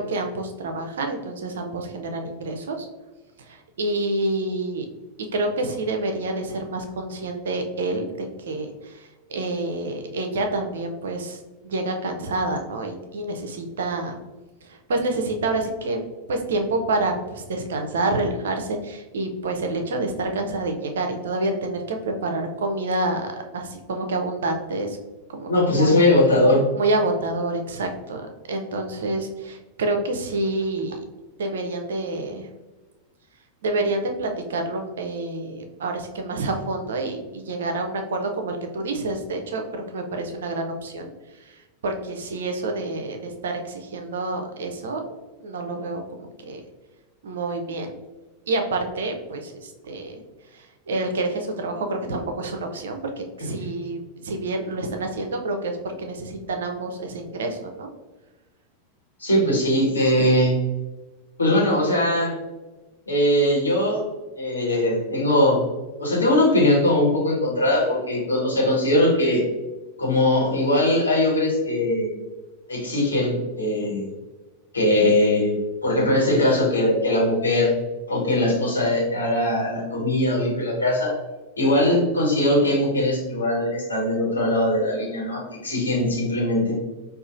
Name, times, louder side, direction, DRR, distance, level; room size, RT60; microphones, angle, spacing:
voice 1, 0.0-2.9 3.4-4.9 5.3-11.4 11.6-14.2 14.7-16.0 16.3-25.0 25.3-26.0 26.8-31.0 31.4-32.5 33.6-41.1 41.4-45.0 45.4-46.6 47.2-47.9 48.5-50.2 50.5-57.9, right 2 dB, 65° right, 4 dB, 0.5 m, -28 dB
voice 2, 25.5-26.6 53.6-53.7 59.2-60.6 61.4-62.4 63.1-64.0 64.4-65.6 66.0-69.5 70.0-72.1 72.7-74.1 74.7-77.7 78.1-81.2 81.6-86.8, left 1 dB, 80° left, -4 dB, 1.3 m, -20 dB
4.8 x 2.4 x 2.5 m, 1.2 s
figure-of-eight pair, 90°, 0 cm